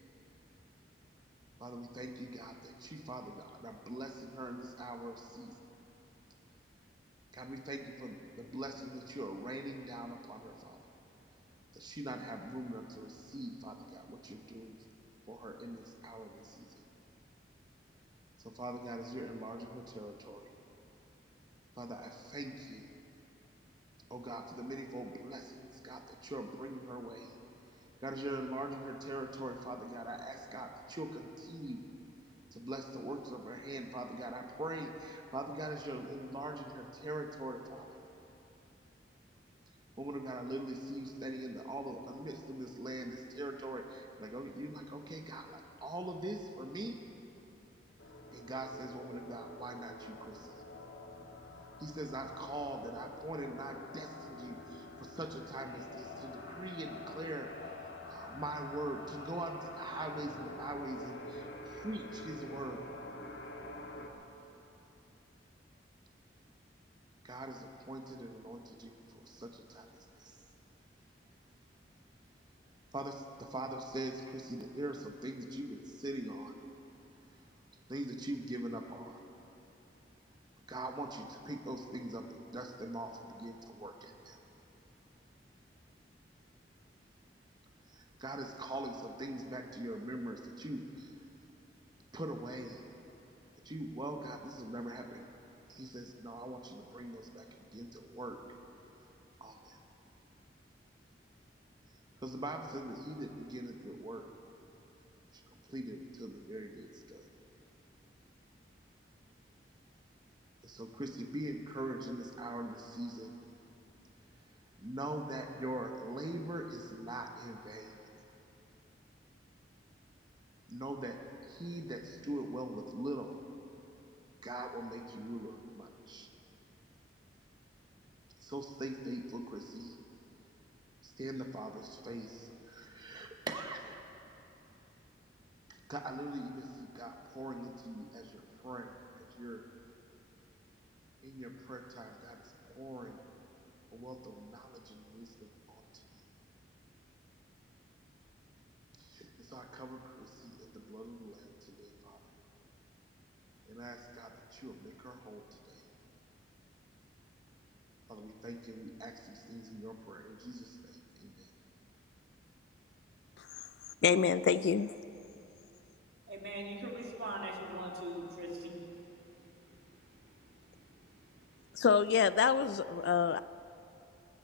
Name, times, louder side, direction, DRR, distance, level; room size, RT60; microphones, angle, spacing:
voice 1, 1.6-5.5 7.3-10.8 11.7-14.7 15.3-16.8 18.4-20.5 21.8-22.8 24.1-27.4 28.0-31.8 32.5-37.9 40.0-47.0 48.3-50.5 51.8-57.5 57.7-62.9 67.2-69.9 70.2-70.4 72.9-76.5 77.9-79.2 80.7-84.4 87.9-91.2 92.1-92.8 93.6-95.2 95.7-98.4 99.4-99.8 102.2-104.2 105.3-105.4 105.7-107.3 110.6-113.3 114.8-118.1 120.7-123.4 124.4-126.3 128.4-130.0 131.0-134.0 135.9-139.6 141.2-143.2 143.9-146.0 149.0-152.2 153.7-155.8 158.1-161.5, right 1 dB, 25° right, 4 dB, 0.9 m, -43 dB
sound 1, 48.0-64.1, left 2 dB, 90° left, 1.5 m, -48 dB
voice 2, 164.0-164.9 171.7-173.4, left 6 dB, 65° left, 17 dB, 0.3 m, -27 dB
voice 3, 166.3-168.8 170.6-170.7, right 1 dB, 65° right, 1 dB, 2.0 m, -41 dB
22.5 x 13.0 x 4.6 m, 3.0 s
head